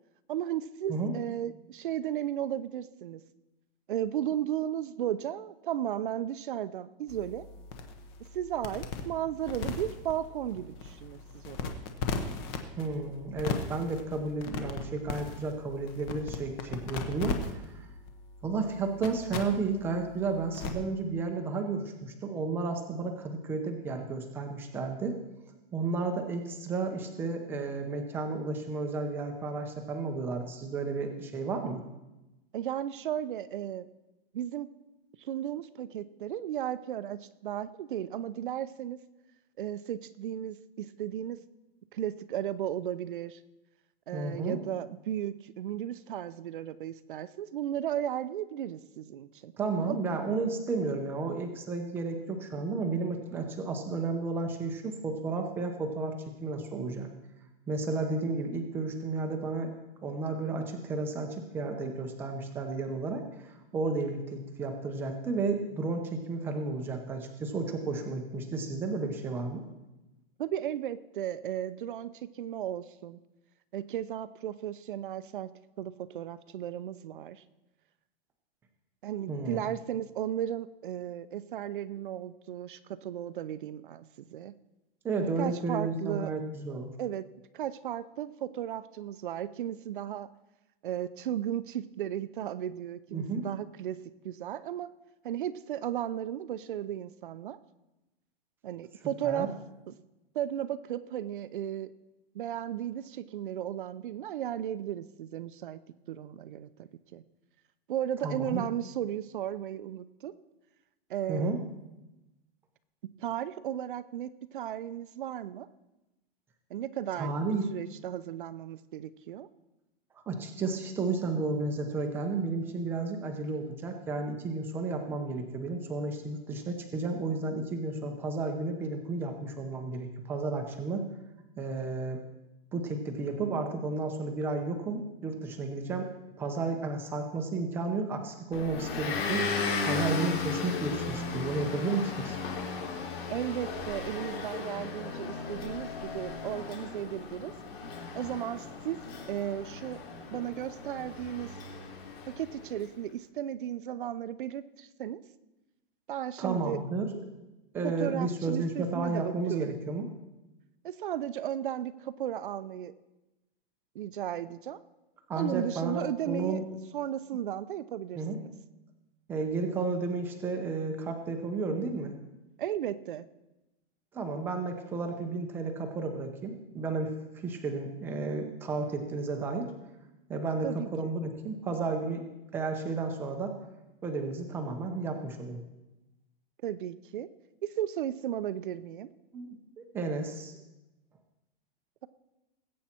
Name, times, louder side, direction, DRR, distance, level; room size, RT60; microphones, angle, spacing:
voice 1, 0.3-3.2 3.9-7.5 8.3-11.8 32.5-33.9 34.3-34.7 35.2-39.0 39.6-41.4 41.9-43.4 44.1-49.5 49.9-50.0 70.4-73.2 73.7-75.5 75.8-77.4 79.0-84.5 85.4-86.3 87.0-87.2 87.5-90.3 90.8-94.0 94.2-94.9 95.2-97.6 98.6-99.5 99.9-100.0 100.3-101.9 102.3-105.8 106.1-107.2 107.9-110.3 111.1-111.6 113.2-115.7 116.7-117.3 117.7-119.5 143.3-147.5 148.1-149.0 149.3-150.0 150.3-151.6 152.3-155.2 156.1-156.8 157.8-159.7 160.8-162.9 163.9-164.8 165.3-166.6 166.9-168.5 172.6-173.3 180.6-180.9 186.6-187.3 187.6-189.1, right 11 dB, 55° right, 14 dB, 0.7 m, -35 dB
sound 1, 7.1-20.7, left 4 dB, 25° left, 0.9 m, -38 dB
voice 2, 12.8-17.6 18.4-25.1 25.7-31.8 44.1-44.6 49.6-57.1 57.7-59.7 60.0-63.2 63.7-69.6 79.3-79.6 85.0-86.9 93.1-93.5 99.2-99.5 108.2-108.6 111.3-111.6 117.2-117.6 120.3-131.0 131.6-132.2 132.7-136.1 136.4-139.5 139.8-142.4 156.4-157.1 157.7-160.1 165.3-166.6 168.1-168.4 169.3-172.1 174.1-177.1 177.4-179.7 180.3-182.3 182.5-183.5 184.0-185.6 189.3-190.5, right 3 dB, 5° right, 4 dB, 0.7 m, -32 dB
Motor vehicle (road) / Engine, 138.5-152.7, left 4 dB, 85° left, 4.0 m, -36 dB
20.0 x 8.4 x 4.4 m, 0.99 s
supercardioid pair, 175°, 30 cm